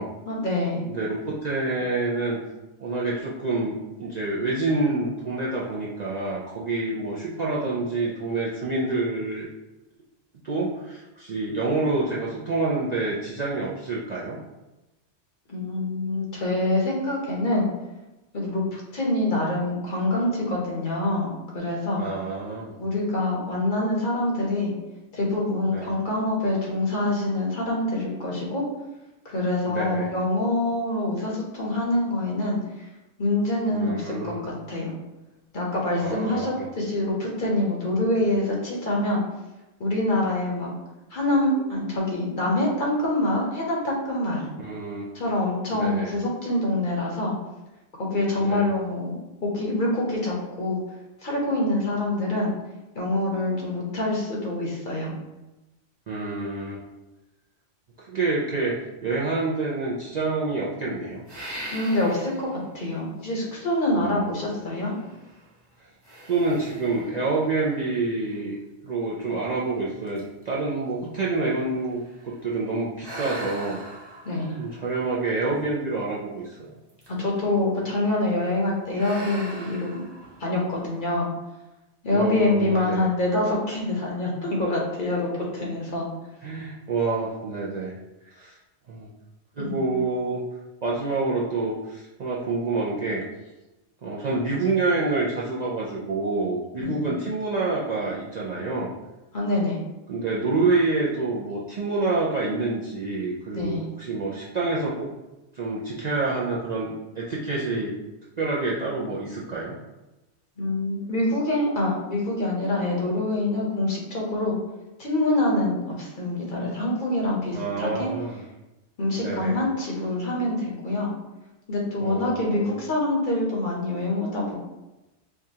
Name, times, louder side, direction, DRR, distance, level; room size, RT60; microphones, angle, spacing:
voice 1, 0.3-0.8 15.5-17.7 18.3-22.0 22.8-24.7 25.1-28.6 29.2-32.6 33.2-34.9 35.5-39.2 39.8-40.7 41.1-44.5 45.1-47.3 48.0-49.2 49.4-50.8 51.2-52.5 53.0-55.1 61.7-62.5 62.7-64.9 74.2-74.6 77.1-80.0 80.4-81.3 82.0-86.1 89.6-90.0 96.8-97.1 99.3-99.8 103.5-103.9 110.6-114.5 115.0-118.1 119.0-121.1 121.7-124.6, left 1 dB, 50° left, -3 dB, 0.9 m, -25 dB
voice 2, 0.9-2.4 2.8-9.5 10.4-14.4 22.0-22.8 25.7-25.9 29.7-30.1 33.7-34.4 36.0-36.7 44.6-45.1 45.7-46.1 48.4-48.7 56.1-56.8 58.0-58.7 59.0-61.2 63.9-64.2 66.3-68.6 68.8-73.8 74.6-76.7 82.1-83.1 86.4-87.9 88.2-88.6 88.9-89.1 89.5-90.4 90.8-93.2 94.0-98.9 100.1-105.1 105.5-107.9 108.4-109.8 117.5-118.4 119.2-119.6 122.0-122.6, right 3 dB, 50° right, -6 dB, 0.5 m, -27 dB
sound 1, 61.3-62.6 63.2-63.3 64.6-65.5 66.0-68.4 69.1-69.2 69.7-69.8 70.1-72.4 73.0-75.7 76.9-77.4 77.7-78.0 78.9-80.8, right 1 dB, 25° right, 0.8 m, -41 dB
4.7 x 2.3 x 2.7 m, 1.0 s
omnidirectional pair, 1.2 m